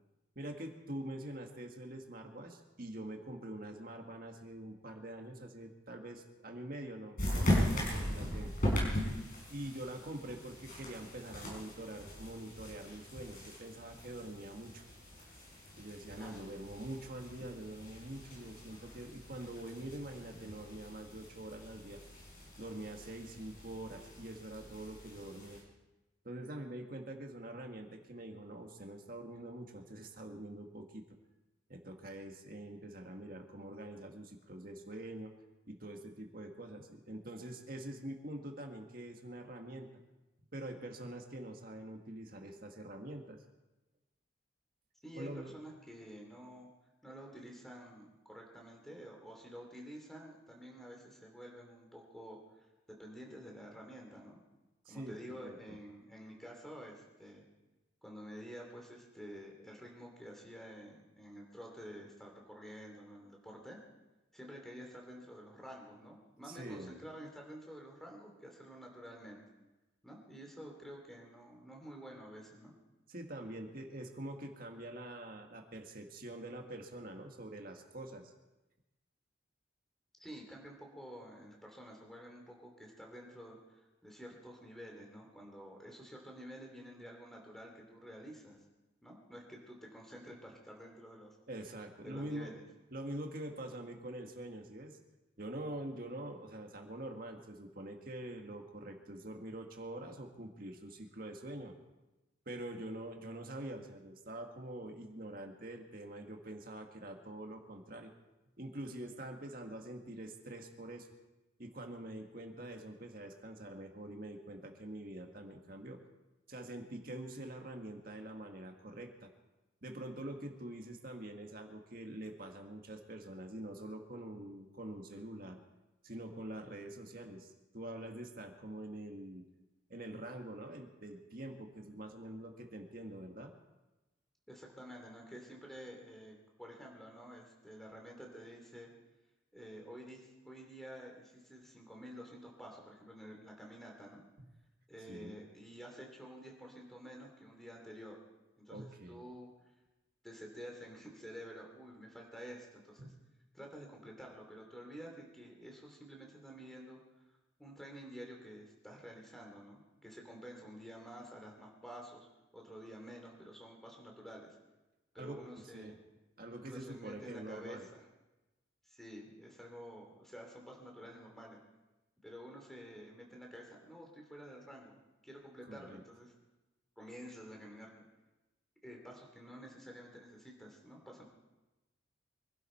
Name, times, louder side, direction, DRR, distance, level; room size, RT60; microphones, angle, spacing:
voice 1, 0.4-8.5 9.5-14.9 15.8-22.0 22.6-25.6 26.2-31.1 31.7-35.3 35.7-39.9 40.5-43.4 45.1-45.6 54.9-55.6 66.5-66.9 73.1-78.3 91.5-92.5 92.9-95.0 95.4-101.7 102.5-108.1 108.6-111.1 111.6-116.0 116.5-119.3 119.8-125.6 126.0-129.5 129.9-133.5 144.4-144.5 145.1-145.4 148.7-149.2 153.0-153.2 165.2-165.4 165.7-165.9 166.4-167.9 175.7-176.0, right 1 dB, 45° right, 3 dB, 1.8 m, -45 dB
sound 1, 7.2-25.6, equal, 45° left, 5.2 m, -39 dB
voice 2, 45.0-46.7 47.0-52.7 53.0-54.4 54.9-57.5 58.0-63.8 64.3-69.4 70.0-72.7 80.2-88.6 89.0-91.3 92.0-92.6 134.5-138.9 139.5-144.2 144.9-148.2 148.6-149.5 150.2-153.1 153.5-157.0 157.6-162.3 162.5-164.5 165.1-165.9 166.6-168.0 168.8-171.6 172.2-175.0 175.2-176.3 177.0-177.9 178.8-181.2, equal, ahead, 0 dB, 2.9 m, -50 dB
24.5 x 12.0 x 4.5 m, 1.0 s
head